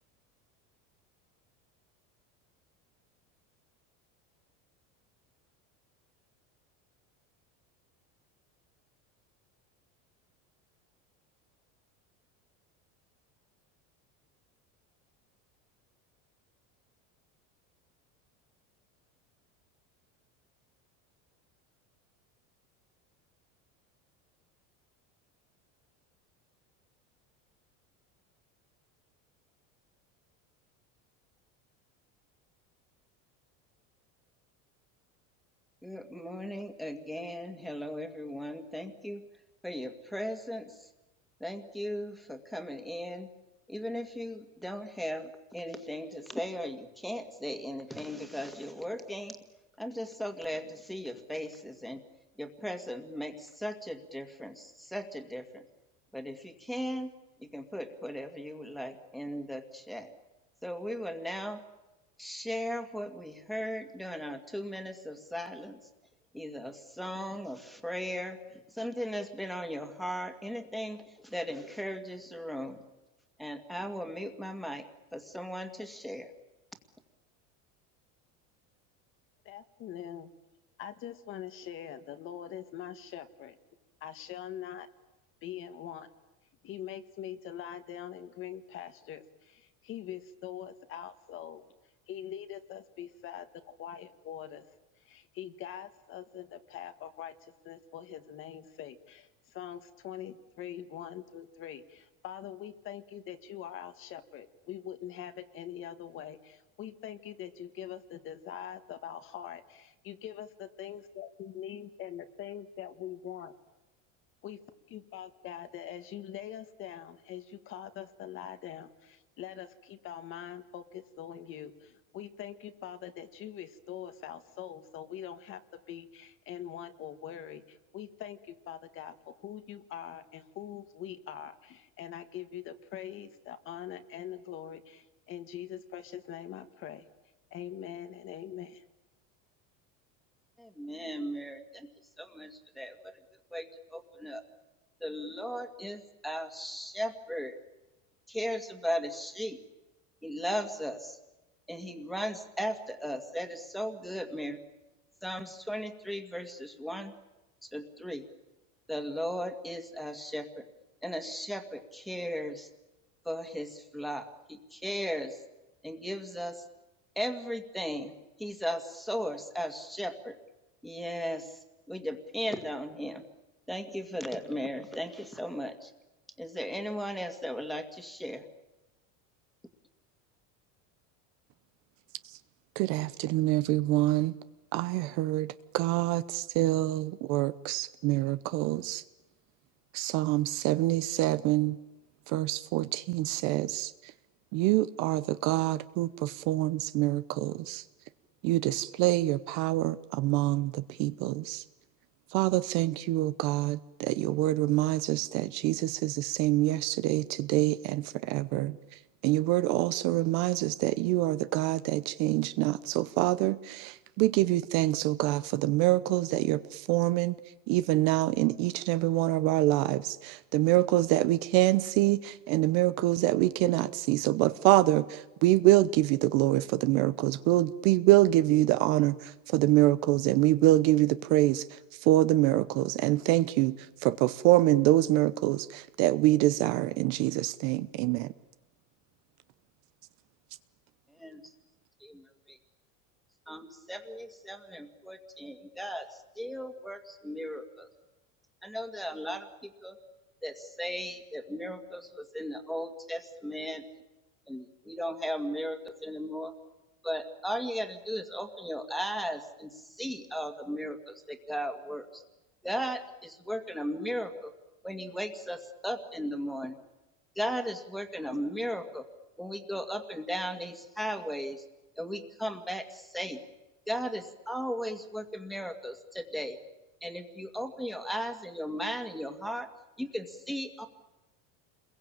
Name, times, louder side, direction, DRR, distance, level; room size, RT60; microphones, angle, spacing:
voice 1, 35.8-39.2 39.6-40.9 41.4-43.3 43.7-49.4 49.8-52.0 52.4-55.7 56.1-57.1 57.4-60.2 60.6-61.6 62.2-65.8 66.3-72.8 73.4-74.9 75.1-76.3 140.6-141.9 142.2-143.1 143.5-144.4 145.0-147.6 148.3-149.6 150.2-151.2 151.7-154.6 155.2-157.2 157.6-158.2 158.9-160.7 161.0-162.7 163.2-165.4 165.8-166.7 167.2-170.4 170.8-173.2 173.7-175.9 176.4-178.5 241.1-241.5 242.0-242.6 243.5-247.9 248.6-250.0 250.4-253.9 254.5-256.5 257.0-262.2 262.6-264.5 264.8-266.8 267.4-269.1 269.4-271.7 272.0-273.4 273.9-276.6 277.0-279.7 280.0-280.9, equal, ahead, 6 dB, 2.2 m, -37 dB
voice 2, 79.5-80.3 80.8-83.6 84.0-84.9 85.4-86.1 86.6-91.6 92.1-94.6 95.1-113.5 114.4-114.6 114.9-137.1 137.5-138.8, left 10 dB, 35° left, 10 dB, 1.6 m, -43 dB
voice 3, 182.7-184.3 184.7-189.0 189.9-191.8 192.3-194.1 194.5-197.9 198.4-201.6 202.3-238.3, right 16 dB, 45° right, 14 dB, 0.9 m, -26 dB
29.5 x 22.5 x 8.9 m, 1.1 s
cardioid pair, 175°, 37 cm